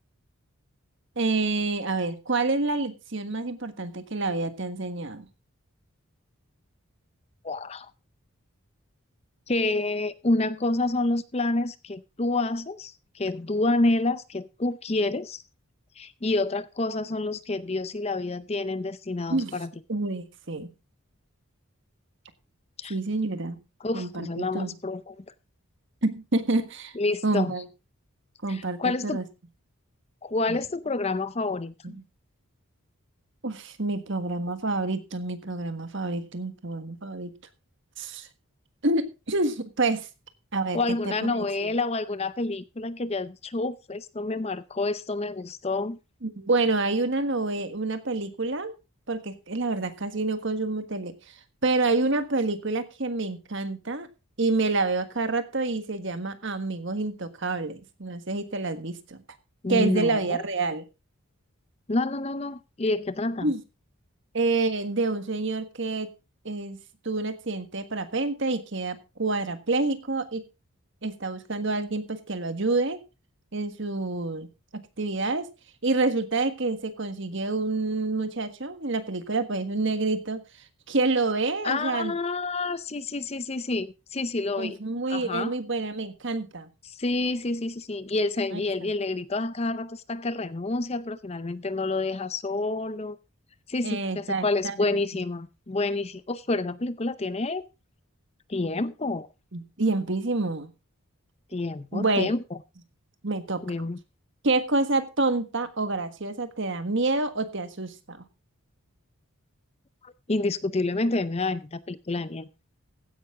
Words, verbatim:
Eh, a ver, ¿cuál es la lección más importante que la vida te ha enseñado? Wow. Que una cosa son los planes que tú haces, que tú anhelas, que tú quieres, y otra cosa son los que Dios y la vida tienen destinados para ti. Uy, sí, sí, señora, Uf, esa es la más comparto. profunda. Listo. Compa- ¿Cuál Comparto es tu, tu cuál es respuesta. tu programa favorito? Uf, mi programa favorito, mi programa favorito, mi programa favorito. Pues, a ¿O ver, ¿qué te alguna puedo decir? novela o alguna película que hayas dicho, uf, esto me marcó, esto me gustó? Bueno, hay una nove- una película, porque es que la verdad casi no consumo tele, pero hay una película que me encanta y me la veo a cada rato y se llama Amigos Intocables. No sé si te la has visto, que es de la vida No, real. no, no, no, no. ¿Y de qué trata? Eh, de un señor que es- tuvo un accidente de parapente y queda cuadrapléjico y está buscando a alguien pues que lo ayude en sus actividades y resulta de que se consigue un muchacho en la película pues un negrito que lo ve, o sea, Ah, sí, sí, sí, sí, sí, sí, sí, lo es vi. muy, es Ajá. muy buena, me encanta. Sí, sí, sí, sí, sí. Y el, se- Ahí y el, y está. el negrito a cada rato está que renuncia, pero finalmente no lo deja solo. Sí, sí, ya sé cuál es. Exactamente. Buenísima, buenísima. Uf, pero esa película tiene tiempo, Tiempísimo. tiempo, Bueno, tiempo. me toca. Bien. ¿Qué cosa tonta o graciosa te da miedo o te asusta? Indiscutiblemente me da esta película de miedo.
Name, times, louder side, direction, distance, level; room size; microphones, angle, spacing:
voice 1, 1.2-5.3 19.3-19.5 19.9-20.7 22.9-23.6 23.9-24.7 26.0-26.9 27.2-27.6 28.4-29.2 31.8-32.0 33.4-37.3 38.0-38.3 38.8-40.1 40.5-40.8 41.0-41.7 46.2-48.7 49.1-51.1 51.6-54.1 54.4-59.2 59.7-60.8 63.4-63.6 64.3-66.1 66.4-66.8 67.0-70.4 71.0-73.0 73.5-74.5 74.7-75.5 75.8-80.4 80.9-82.1 84.6-86.7 88.5-88.6 93.8-94.8 99.5-100.7 101.9-102.3 103.2-103.6 104.4-108.2, right 3 dB, 55° right, 1.5 m, -28 dB
voice 2, 7.4-7.9 9.5-15.4 16.0-19.7 22.8-22.9 23.8-25.2 27.0-27.5 28.5-29.2 30.2-32.0 40.7-46.0 59.6-60.4 61.9-63.5 81.6-84.8 85.1-85.5 86.8-93.2 93.7-97.6 98.5-99.3 101.5-102.6 103.6-104.0 110.0-112.5, left 2 dB, 30° left, 0.6 m, -28 dB
15.5 x 10.5 x 3.7 m
head